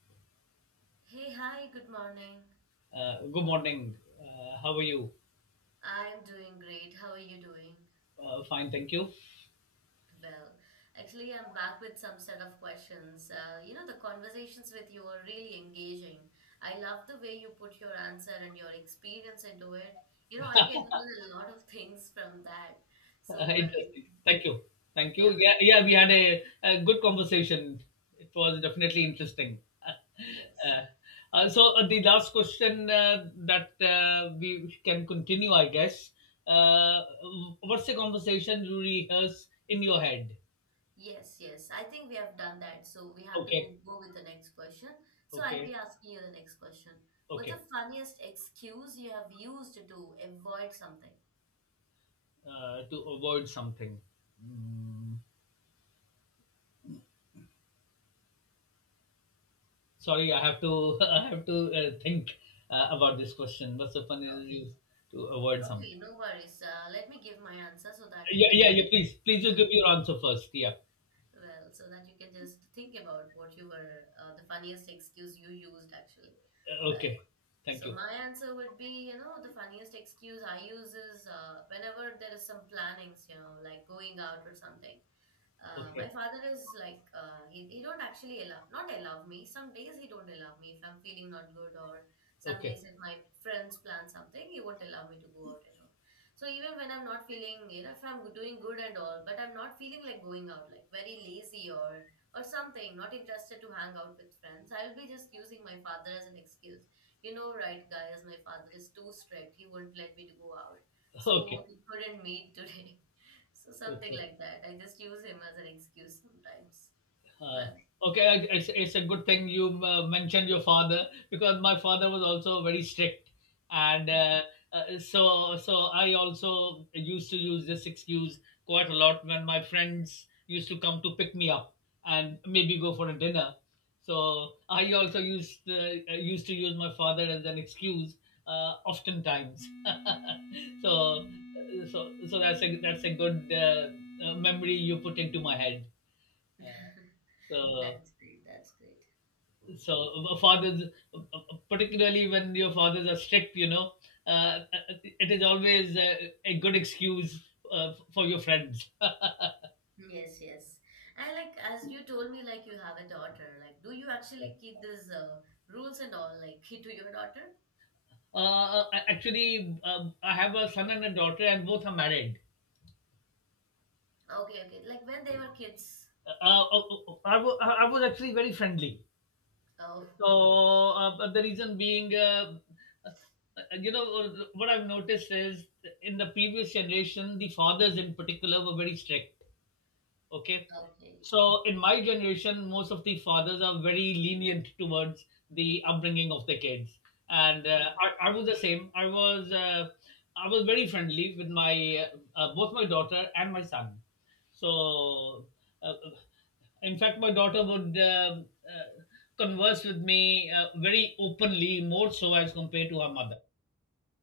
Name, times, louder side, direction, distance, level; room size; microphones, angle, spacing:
voice 1, 1.1-2.6 5.8-7.9 10.1-20.0 20.3-24.2 25.2-25.4 30.2-30.6 41.0-47.1 47.3-51.2 64.3-64.7 65.6-68.7 69.4-69.7 71.3-76.4 76.9-77.1 77.7-85.0 85.6-92.1 92.5-110.8 111.2-116.8 117.5-117.8 124.1-124.2 141.1-141.4 146.6-149.0 149.6-149.9 160.0-167.5 174.3-176.1 179.8-180.2 183.1-183.3 190.7-191.3 197.7-197.9, right 4 dB, 80° right, 1.2 m, -44 dB
voice 2, 2.9-5.1 8.2-9.1 20.5-21.0 23.3-23.8 24.3-24.6 25.0-27.8 28.3-29.6 29.8-36.1 36.5-39.4 39.7-40.3 43.3-43.6 45.5-45.7 47.3-47.4 52.5-54.0 54.4-55.2 56.8-57.0 60.0-62.2 62.7-64.7 65.1-65.8 68.2-70.7 76.7-77.1 77.7-77.9 85.9-86.0 92.6-92.7 95.5-95.6 111.1-111.6 113.9-114.2 117.4-117.6 118.0-123.1 123.7-124.5 124.7-128.4 128.7-130.2 130.5-131.7 132.0-133.5 134.1-138.1 138.5-139.6 139.8-141.2 141.6-143.9 144.2-145.8 146.6-146.8 147.5-147.9 149.7-150.9 151.1-151.2 151.5-153.9 154.3-157.4 157.6-159.6 168.3-172.3 176.3-179.0 180.2-182.6 183.6-185.6 186.0-189.2 190.3-190.6 191.3-195.1 195.5-196.9 197.3-199.9 200.4-204.0 204.6-205.4 205.8-206.1 206.8-209.0 209.4-213.3, left 5 dB, 80° left, 0.8 m, -28 dB
sound 1, 139.6-145.8, left 1 dB, 25° left, 0.8 m, -47 dB
3.0 x 3.0 x 3.1 m
head